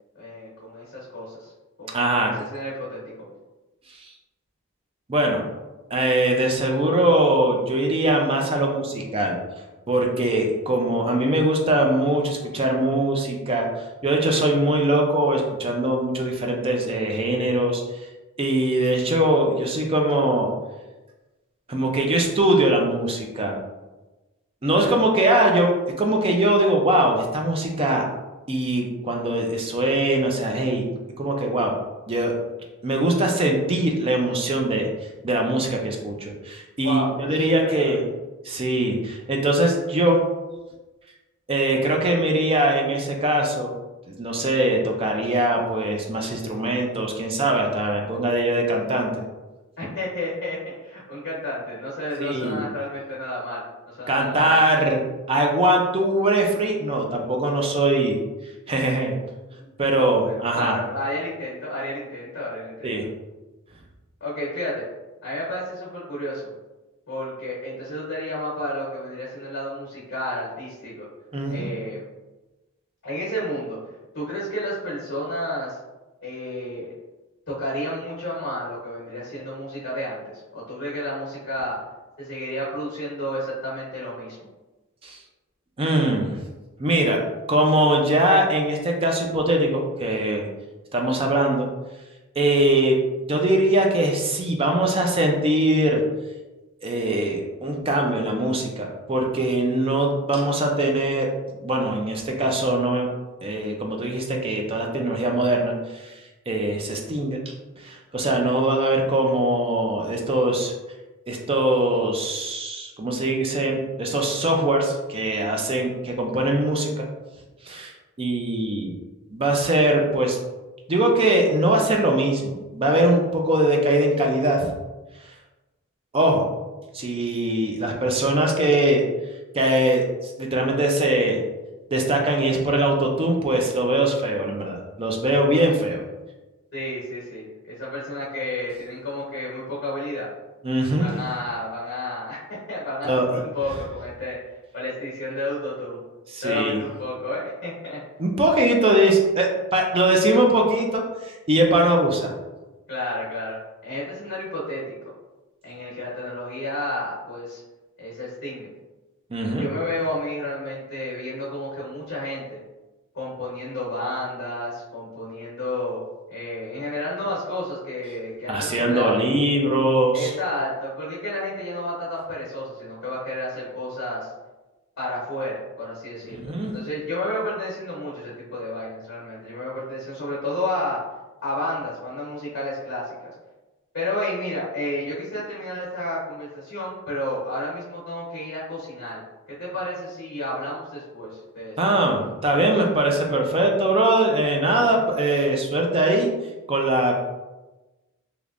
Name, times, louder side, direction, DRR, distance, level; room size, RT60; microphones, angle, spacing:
voice 1, 0.1-1.5 1.8-3.0 36.8-38.0 49.8-54.6 60.5-62.9 64.2-64.8 65.2-66.5 67.1-71.1 71.5-72.0 73.0-73.8 74.1-75.8 76.2-76.9 77.5-81.8 82.2-84.4 136.7-140.3 141.0-144.4 144.7-146.0 146.4-148.0 152.9-153.6 153.8-154.8 155.6-157.6 158.0-158.7 159.6-162.6 163.1-166.0 166.3-169.2 170.1-174.3 175.0-181.0 181.4-183.3 183.9-189.2 189.5-191.8, left 1 dB, 55° left, -6 dB, 1.1 m, -31 dB
voice 2, 1.9-2.3 4.0-4.1 5.1-5.4 5.9-9.3 9.9-17.8 18.4-20.5 21.7-23.6 24.6-25.7 26.0-28.0 28.5-30.8 31.2-31.7 32.1-32.3 32.8-34.9 35.2-38.0 38.4-40.2 41.5-43.7 44.2-49.1 52.2-52.6 54.1-55.0 55.3-58.2 58.7-59.1 59.8-60.7 62.8-63.0 71.3-71.7 85.0-85.2 85.8-86.4 86.8-87.2 87.5-90.5 90.9-91.7 92.4-93.0 93.2-96.0 96.8-101.3 101.6-103.1 103.4-106.1 106.5-110.7 111.3-117.0 117.7-117.9 118.2-119.0 119.3-120.4 120.9-124.7 126.1-126.5 126.9-129.0 129.5-131.4 131.9-136.0 140.6-141.1 143.0-143.3 146.3-146.8 148.2-152.3 159.3-159.7 168.5-170.3 176.3-176.7 191.8-196.3 196.7-197.2, right 1 dB, 25° right, 2 dB, 0.4 m, -21 dB
3.4 x 2.9 x 2.5 m, 1.1 s
head